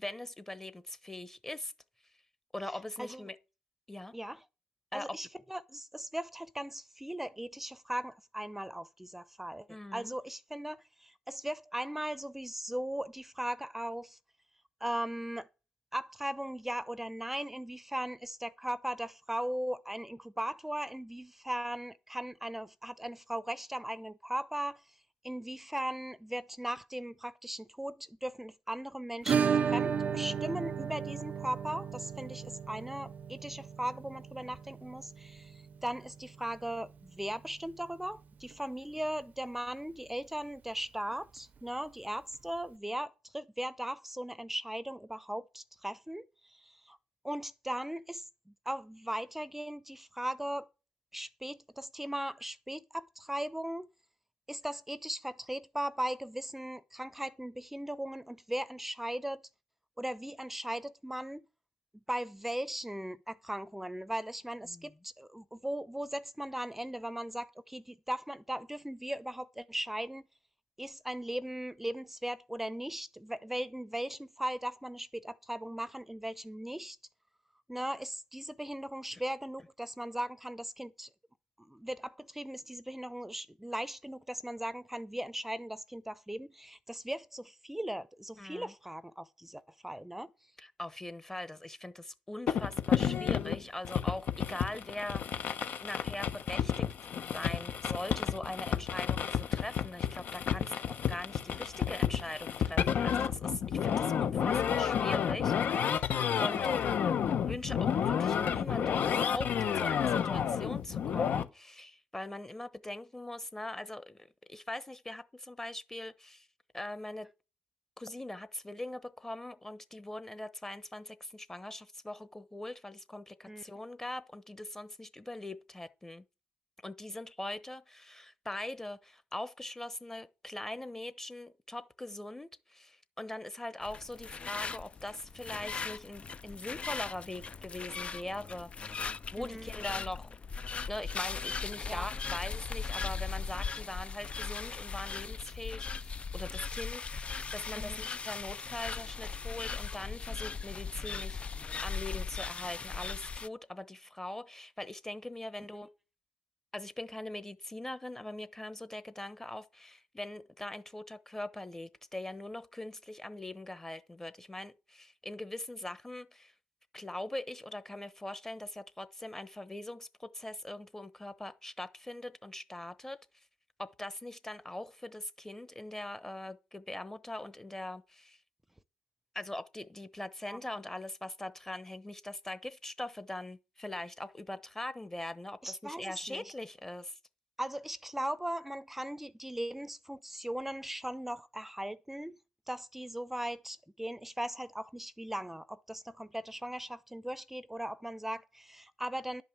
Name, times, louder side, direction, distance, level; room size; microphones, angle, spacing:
voice 1, 0.0-1.7 2.5-3.4 3.9-4.1 4.9-5.2 9.7-10.1 64.7-64.9 88.4-88.7 90.6-95.2 95.8-96.9 97.3-105.5 106.4-106.9 107.4-116.5 116.7-117.3 118.0-126.2 126.8-138.9 139.3-140.3 140.9-151.4 151.8-155.9 156.7-166.5 166.9-173.4 173.8-178.4 179.3-187.2, left 1 dB, 15° left, 1.0 m, -42 dB
voice 2, 4.1-4.4 4.9-9.7 9.9-14.2 14.8-15.5 15.9-24.8 25.2-47.0 47.2-50.7 51.1-53.9 54.5-59.4 60.0-61.4 62.1-70.2 70.8-77.0 77.7-81.1 81.6-90.3 123.5-123.6 139.4-139.7 141.8-142.1 147.7-148.0 180.5-180.6 185.6-186.4 187.6-192.3 192.7-199.4, right 1 dB, 5° right, 0.8 m, -38 dB
Acoustic guitar / Strum, 29.3-37.9 38.1-38.2 38.5-38.6 39.0-39.1 41.1-41.2 42.3-42.4, right 7 dB, 50° right, 0.7 m, -35 dB
sound 1, 92.5-111.4, left 8 dB, 65° left, 1.0 m, -31 dB
sound 2, 133.8-153.5, left 5 dB, 35° left, 0.5 m, -39 dB
11.0 x 5.3 x 7.4 m
cardioid pair, 70°, 3 cm